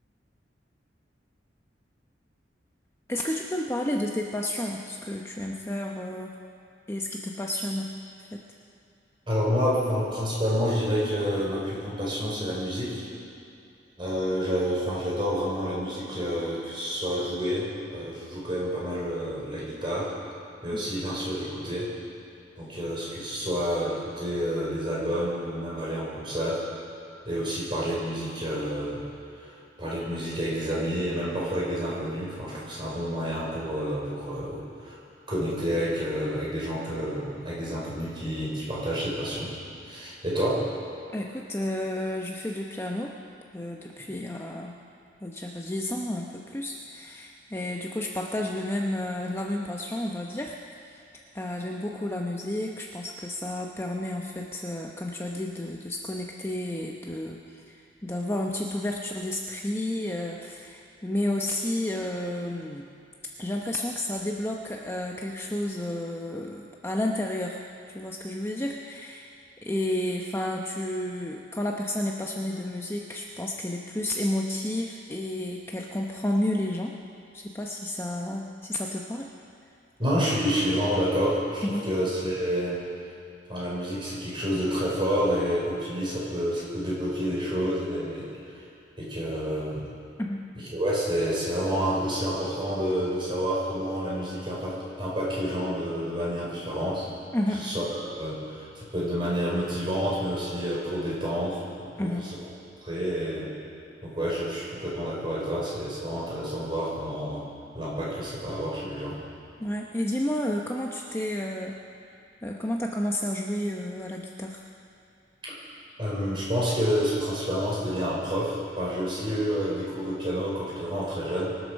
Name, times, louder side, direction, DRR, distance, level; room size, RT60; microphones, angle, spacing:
voice 1, 3.1-6.3 6.9-7.9 8.2-8.4 41.1-43.1 43.5-44.7 45.2-51.0 51.3-62.8 63.4-67.6 67.9-69.3 69.6-76.9 77.3-79.3 81.6-81.9 90.2-90.4 97.3-97.7 102.0-102.2 109.6-111.7 112.4-114.6, left 1 dB, 15° left, 0 dB, 0.8 m, -31 dB
voice 2, 9.3-13.1 14.0-20.1 20.6-21.9 22.6-26.6 27.2-29.0 29.4-29.5 29.8-35.0 35.3-39.5 39.8-40.6 80.0-82.8 83.5-88.3 88.5-88.6 89.0-89.9 90.7-97.1 97.5-101.6 102.0-102.4 102.8-103.5 104.0-107.4 107.7-109.2 115.4-115.5 116.0-121.5, equal, 30° right, -6 dB, 5.0 m, -29 dB
24.5 x 8.2 x 6.4 m, 2.6 s
head